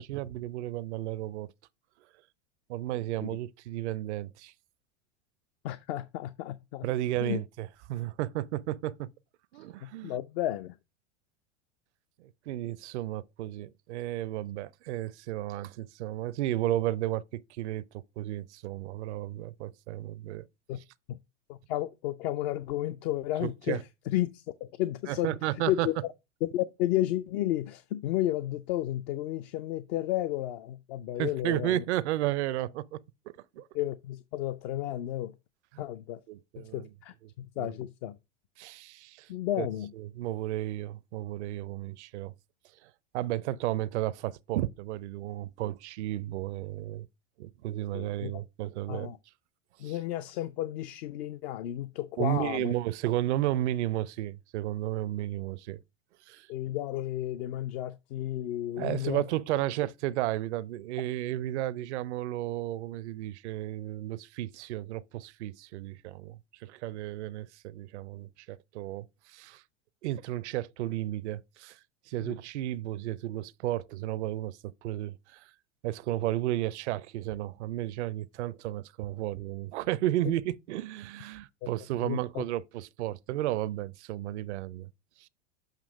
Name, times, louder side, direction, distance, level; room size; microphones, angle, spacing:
voice 1, 0.0-1.5 2.7-4.5 6.8-9.1 9.5-10.2 12.2-17.2 17.5-17.8 18.2-20.5 23.4-23.8 25.1-25.9 31.2-33.0 33.5-33.7 36.3-36.9 37.6-37.7 38.6-39.3 39.6-39.7 39.9-42.3 42.8-47.1 47.4-49.1 49.8-49.9 52.2-55.8 56.3-56.5 58.8-69.6 70.0-71.8 72.1-75.5 75.8-84.9 85.2-85.3, right 14 dB, 65° right, 0.5 m, -33 dB
voice 2, 5.6-6.8 7.2-7.4 9.5-10.8 20.7-20.8 21.1-21.2 21.5-23.8 24.1-25.9 26.5-31.8 33.7-35.3 35.8-36.2 36.7-38.1 39.3-39.9 47.9-48.4 48.9-49.2 49.8-52.7 56.5-59.2 72.2-72.4 80.3-80.4 82.0-82.4, left 14 dB, 55° left, 0.6 m, -32 dB
7.5 x 2.9 x 5.1 m
hypercardioid pair, 90°, 37 cm